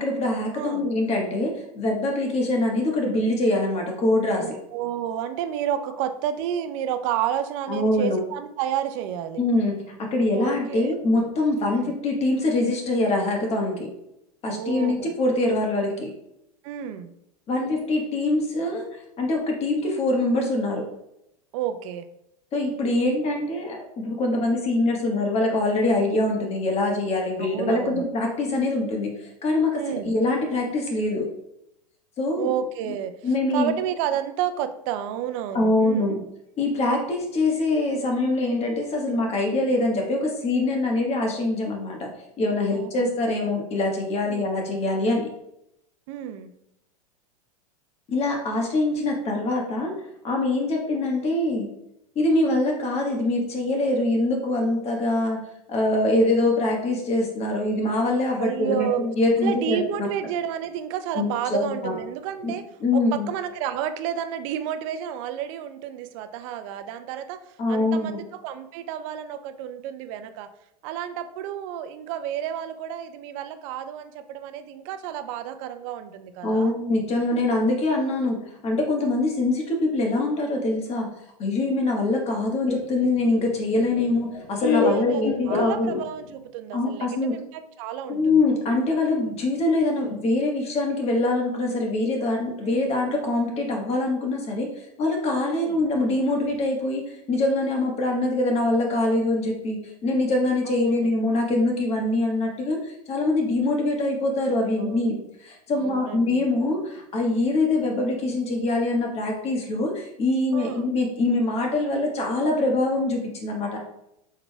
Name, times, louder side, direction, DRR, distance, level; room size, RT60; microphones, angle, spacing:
voice 1, 0.0-4.6 7.7-8.2 9.4-9.7 10.0-13.9 14.4-16.1 17.5-18.8 19.2-20.8 22.5-31.3 32.2-32.5 33.2-33.7 35.5-36.2 36.6-42.1 42.4-45.3 48.1-49.9 50.2-51.7 52.1-55.4 55.7-60.1 61.1-62.0 62.4-62.5 62.8-63.3 67.6-68.2 76.4-78.4 78.6-81.1 81.4-85.9 86.7-87.3 88.1-105.1 105.4-113.8, left 2 dB, 30° left, 1 dB, 1.3 m, -24 dB
voice 2, 4.4-9.4 10.3-10.9 11.7-11.9 14.4-15.1 16.6-17.1 21.5-22.1 27.4-28.0 29.8-30.1 32.4-33.1 33.5-36.2 42.7-43.5 44.3-44.5 46.1-46.5 58.4-59.0 59.4-62.6 62.9-67.4 67.7-70.5 70.8-76.7 84.7-88.5 92.6-92.9 95.4-95.8 100.7-101.1 104.6-105.1 105.7-106.4 110.5-110.9, right 10 dB, 55° right, 10 dB, 0.5 m, -31 dB
Laughter, 82.7-86.3, left 5 dB, 65° left, 0.8 m, -27 dB
5.3 x 3.9 x 2.3 m, 0.81 s
hypercardioid pair, 105°, 19 cm